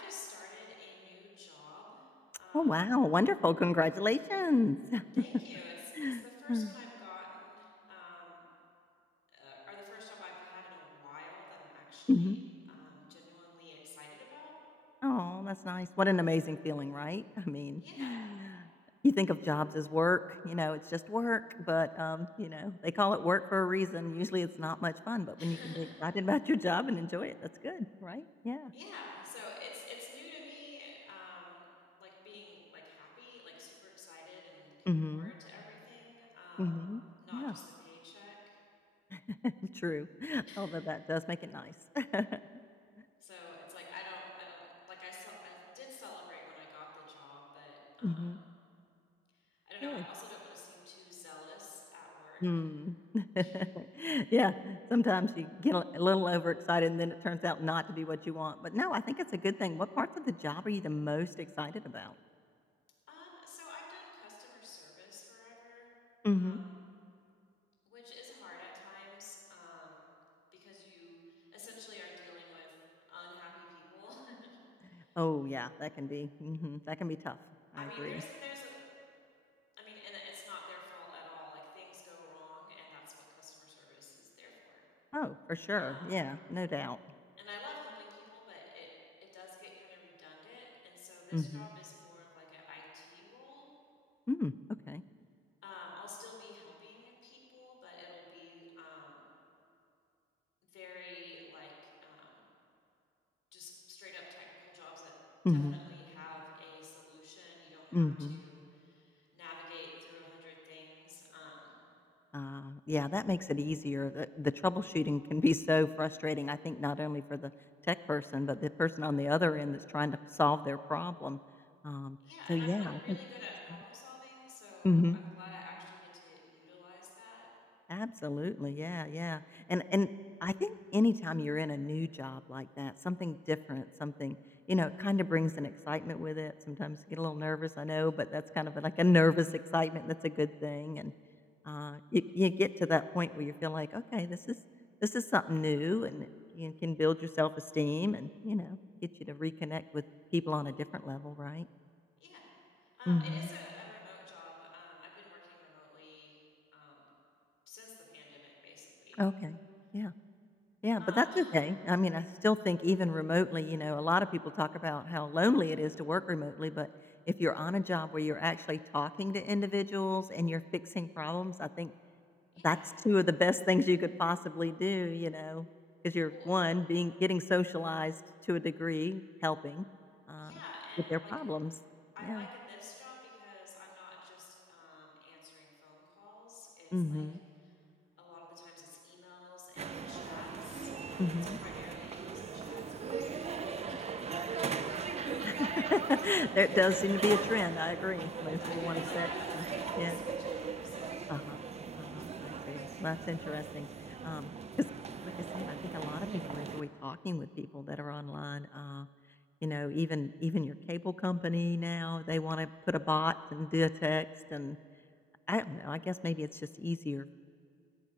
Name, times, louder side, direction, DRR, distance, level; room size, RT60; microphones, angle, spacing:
voice 1, 0.0-2.1 2.4-2.8 5.1-8.4 9.3-12.3 12.7-14.5 17.8-18.4 25.4-25.9 28.7-31.6 32.0-36.9 37.2-38.6 40.5-41.0 43.2-48.3 49.3-52.4 53.4-53.5 63.1-65.9 66.3-66.6 67.9-70.1 70.5-72.7 73.1-74.4 74.8-75.2 77.8-78.8 79.8-84.8 85.8-86.1 87.4-88.9 89.3-93.7 95.6-99.3 100.7-102.5 103.5-105.1 105.5-111.8 122.2-127.5 152.2-152.5 152.8-156.4 156.7-157.1 157.7-159.2 161.0-161.5 172.5-172.8 176.2-176.5 180.4-181.3 182.2-187.2 187.6-187.8 188.2-194.9 195.2-195.5 198.6-201.3, left 4 dB, 80° left, 0 dB, 4.0 m, -50 dB
voice 2, 2.5-5.0 6.0-6.2 6.5-6.7 12.1-12.4 15.0-18.7 19.0-21.4 21.7-28.7 34.9-35.3 36.6-37.0 37.3-37.5 39.1-42.4 48.0-48.4 49.8-50.0 52.4-62.1 66.2-66.6 74.9-77.4 78.0-78.1 85.1-87.0 91.3-91.7 94.3-94.5 94.9-95.0 105.4-105.8 107.9-108.4 112.3-117.5 117.9-121.4 121.8-122.2 122.5-123.2 124.8-125.2 127.9-130.1 130.4-134.4 134.7-141.1 141.6-144.6 145.0-146.3 146.5-148.8 149.2-150.0 150.3-151.7 153.1-153.5 159.2-159.6 159.9-160.1 160.8-166.9 167.3-171.9 172.6-172.8 173.0-175.7 176.0-178.1 178.5-179.8 180.3-180.6 181.1-181.7 182.2-182.5 186.9-187.4 191.2-191.6 195.4-195.5 195.9-199.3 200.0-200.2 201.3-201.6 202.0-204.5 204.8-204.9 205.2-209.1 209.6-214.3 214.5-214.8 215.5-217.3, left 3 dB, 10° left, 16 dB, 0.4 m, -33 dB
sound 1, 189.8-206.8, right 5 dB, 30° right, 0.6 m, -39 dB
19.5 x 13.5 x 5.3 m, 2.5 s
cardioid pair, 90°, 20 cm